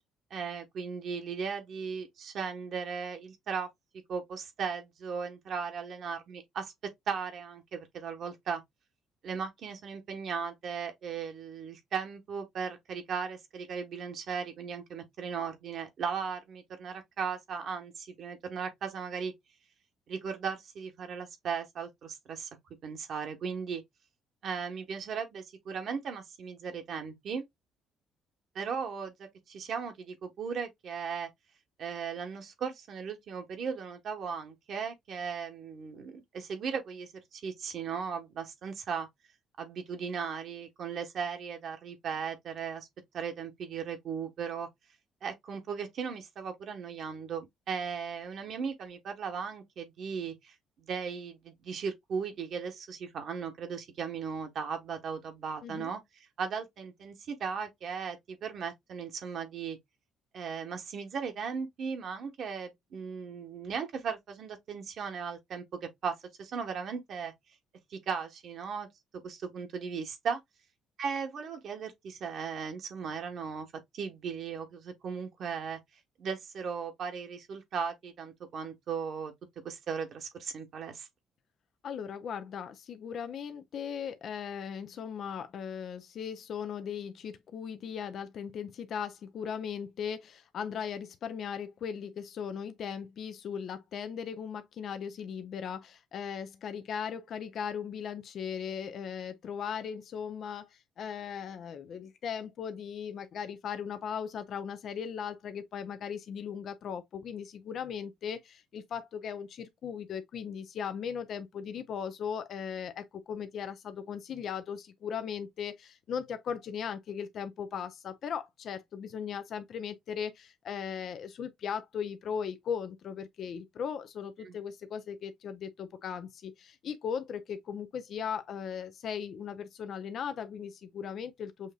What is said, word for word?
Ehm, quindi l'idea di scendere, il traffico, posteggio, entrare, allenarmi, aspettare anche perché talvolta le macchine sono impegnate, ehm, il tempo per caricare e scaricare i bilancieri, quindi anche mettere in ordine, lavarmi, tornare a casa, anzi prima di tornare a casa magari ricordarsi di fare la spesa, altro stress a cui pensare. Quindi, ehm, mi piacerebbe sicuramente massimizzare i tempi, però già che ci siamo ti dico pure che, ehm, l'anno scorso nell'ultimo periodo notavo anche che, mhmm, eseguire quegli esercizi, no, abbastanza abitudinari, con le serie da ripetere, aspettare i tempi di recupero, ecco un pochettino mi stava pure annoiando. Ehm, una mia amica mi parlava anche di dei di di circuiti che adesso si fanno, credo si chiamino Tabata o Tabata, Mh-mh. no, ad alta intensità che ti permettono insomma di, ehm, massimizzare i tempi, ma anche, mhmm, neanche far facendo attenzione al tempo che passa, cioè sono veramente efficaci, no, sotto questo punto di vista. E volevo chiederti se insomma erano fattibili o che se comunque dessero pari risultati tanto quanto tutte queste ore trascorse in palestra. Allora guarda, sicuramente, ehm, insomma, ehm, se sono dei circuiti ad alta intensità, sicuramente andrai a risparmiare quelli che sono i tempi sull'attendere che un macchinario si libera, ehm, scaricare o caricare un bilanciere, ehm, trovare insomma, ehm, il tempo di magari fare una pausa tra una serie e l'altra che poi magari si dilunga troppo. Quindi sicuramente il fatto che è un circuito e quindi si ha meno tempo di riposo, ehm, ecco, come ti era stato consigliato, sicuramente non ti accorgi neanche che il tempo passa. Però certo, bisogna sempre mettere, ehm, sul piatto i pro e i contro, perché il pro sono Mh. tutte queste cose che ti ho detto poc'anzi. I contro è che comunque sia, ehm, sei una persona allenata, quindi sicuramente il tuo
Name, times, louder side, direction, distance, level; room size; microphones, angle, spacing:
voice 1, 0.3-3.7 4.1-6.7 7.1-8.6 9.2-19.3 20.1-22.5 22.8-23.8 24.4-27.4 28.5-31.3 31.8-39.1 39.6-42.9 43.1-44.7 45.2-59.8 60.3-67.3 67.9-68.9 69.2-70.4 71.0-73.7 73.9-75.8 76.2-79.3 79.6-81.1 124.4-124.6, right 6 dB, 60° right, 1.2 m, -37 dB
voice 2, 81.8-131.7, left 7 dB, 60° left, 0.6 m, -38 dB
6.4 x 2.6 x 2.3 m
supercardioid pair, 70°, 0 cm